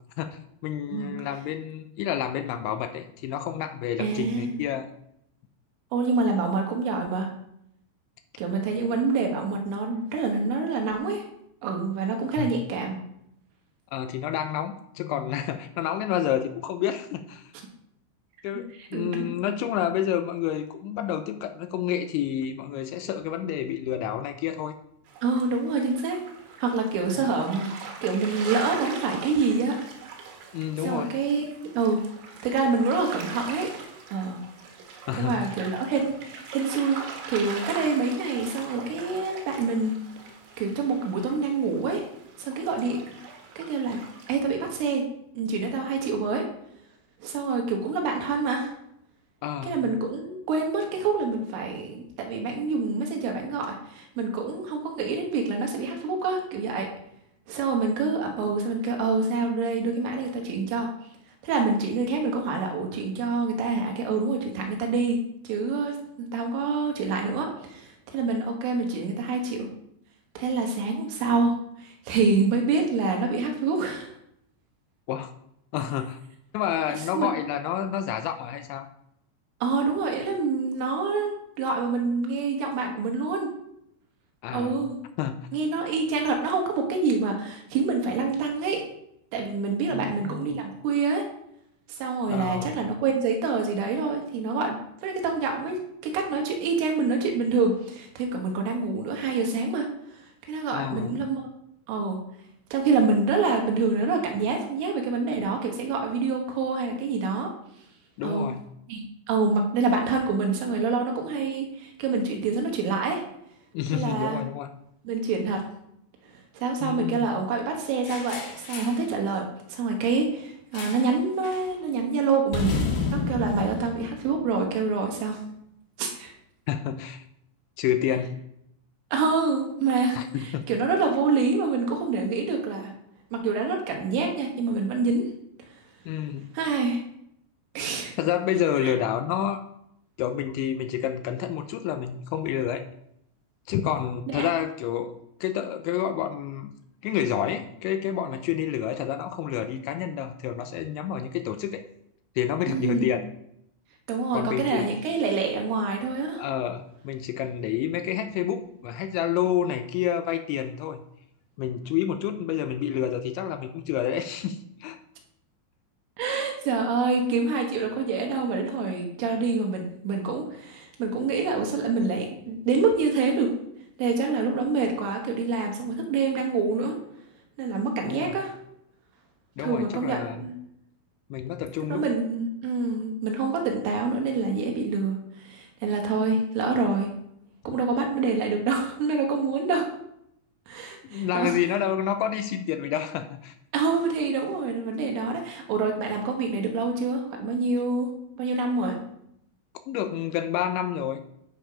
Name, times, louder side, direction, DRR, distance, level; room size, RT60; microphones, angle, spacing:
voice 1, 0.2-4.9 12.4-12.5 13.9-17.5 18.4-24.7 30.5-31.1 35.1-35.4 49.4-49.8 75.1-75.3 75.7-76.2 76.5-78.9 84.4-84.8 85.2-85.5 89.9-90.6 92.3-92.8 100.7-101.2 108.2-108.6 113.7-114.7 116.8-117.4 126.7-127.3 127.8-128.3 130.1-130.7 136.1-136.5 138.2-139.6 140.2-142.8 143.7-146.7 147.0-151.8 152.4-153.3 154.3-154.9 156.4-161.0 161.6-165.0 178.0-178.4 179.6-180.4 181.3-182.0 191.0-193.6 199.9-201.2, left 10 dB, 85° left, 9 dB, 2.8 m, -29 dB
voice 2, 4.0-4.6 5.9-7.3 8.4-11.2 11.6-13.0 18.9-19.4 25.2-26.2 26.6-29.8 30.8-32.0 32.4-33.7 34.1-34.4 35.2-40.0 40.6-42.1 42.4-43.0 43.6-44.0 44.3-45.1 45.4-46.5 47.2-48.7 49.6-56.9 57.5-60.9 61.4-65.2 65.4-69.7 70.4-74.1 77.1-77.3 79.6-83.5 84.5-85.0 85.5-88.8 89.3-91.3 91.9-99.9 100.5-101.4 101.9-102.2 102.7-107.5 108.2-108.5 108.9-113.2 113.9-114.4 115.1-115.6 116.6-122.8 123.1-125.4 126.0-126.3 129.1-132.9 133.3-135.3 136.5-137.0 137.8-138.1 138.8-138.9 144.3-144.5 152.7-153.1 154.1-156.4 166.2-173.5 174.0-177.0 177.6-178.6 179.6-180.6 181.9-187.1 187.7-189.9 190.7-191.6 193.7-199.0, right 4 dB, 85° right, 2 dB, 4.0 m, -26 dB
sound 1, 25.1-44.3, right 5 dB, 70° right, 3.5 m, -41 dB
big metal unlock and slam, 118.1-119.1 120.7-121.2 121.4-121.7 122.5-124.9, left 4 dB, 60° left, 3.0 m, -31 dB
9.9 x 5.7 x 4.9 m, 0.75 s
omnidirectional pair, 5.6 m